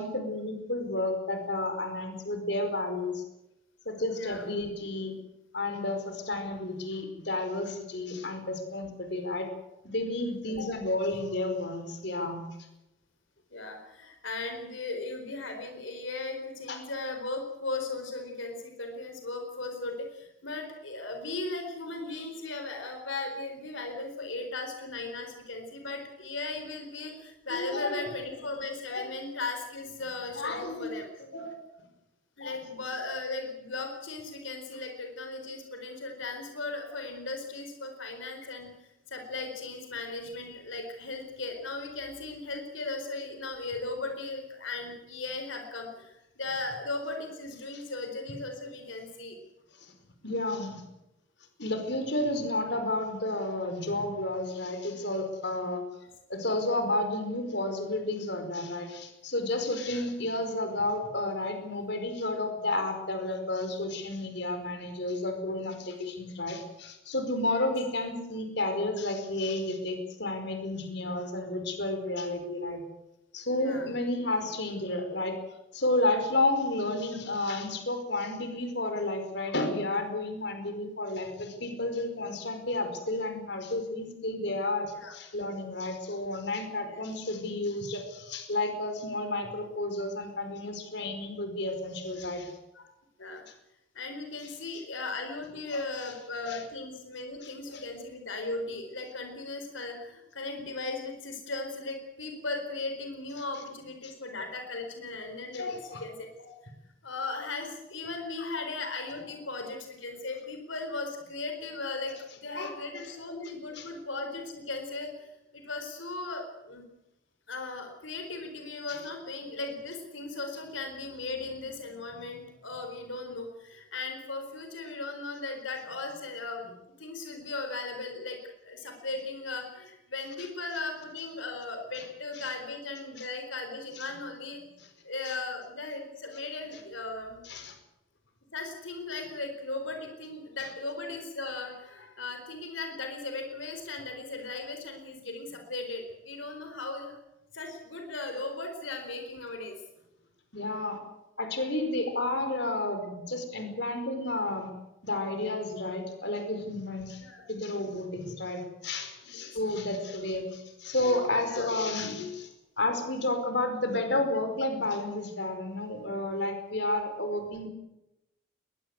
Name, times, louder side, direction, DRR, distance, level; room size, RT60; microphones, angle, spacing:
voice 1, 0.0-3.2 3.8-5.1 5.5-9.5 9.8-12.5 16.7-16.8 27.5-28.1 28.9-29.1 30.4-30.9 31.3-31.5 32.4-32.6 47.7-47.8 49.8-49.9 50.2-50.8 51.6-55.8 56.3-72.8 73.3-75.4 75.7-92.5 94.4-94.8 96.5-96.6 97.4-98.0 105.5-106.0 108.4-108.5 112.5-112.7 113.7-113.9 118.9-119.0 132.3-132.5 133.2-133.3 134.0-134.1 135.3-135.4 137.4-137.8 150.5-151.0 151.4-154.7 155.0-157.2 157.5-162.5 162.8-167.7, left 2 dB, 60° left, 7 dB, 4.9 m, -31 dB
voice 2, 4.1-4.5 10.6-10.7 13.5-31.0 32.4-49.4 59.9-60.0 67.5-67.7 73.6-73.9 84.9-85.2 86.8-87.0 92.7-92.9 93.2-93.4 93.9-105.6 106.0-106.7 107.0-116.8 117.5-126.7 127.0-128.4 128.6-134.6 135.0-137.4 138.5-147.2 147.5-149.8 157.2-157.5 159.2-159.6 161.5-161.7, left 3 dB, 80° left, 5 dB, 4.4 m, -37 dB
21.5 x 21.5 x 8.1 m, 0.90 s
head